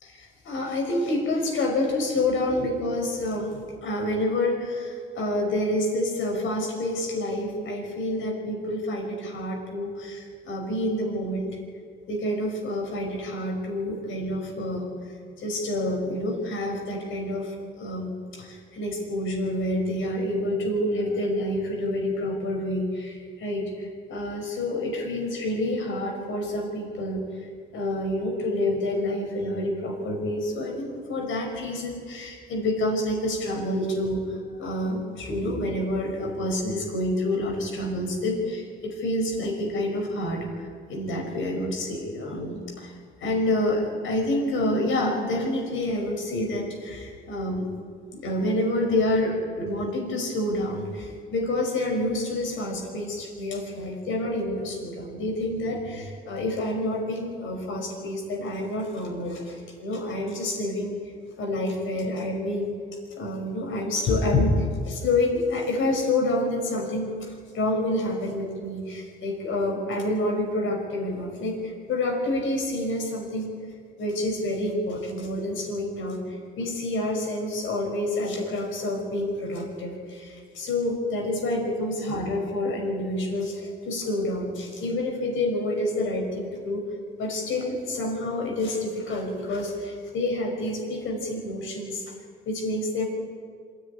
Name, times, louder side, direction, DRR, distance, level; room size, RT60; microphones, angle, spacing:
voice 1, 0.0-11.5 12.1-14.9 15.4-47.7 48.1-60.9 61.4-62.7 63.2-73.5 74.0-86.8 87.2-92.0 92.5-93.0, left 1 dB, 80° left, 1 dB, 5.5 m, -28 dB
26.5 x 10.0 x 9.9 m, 2.1 s
cardioid pair, 90°, 20 cm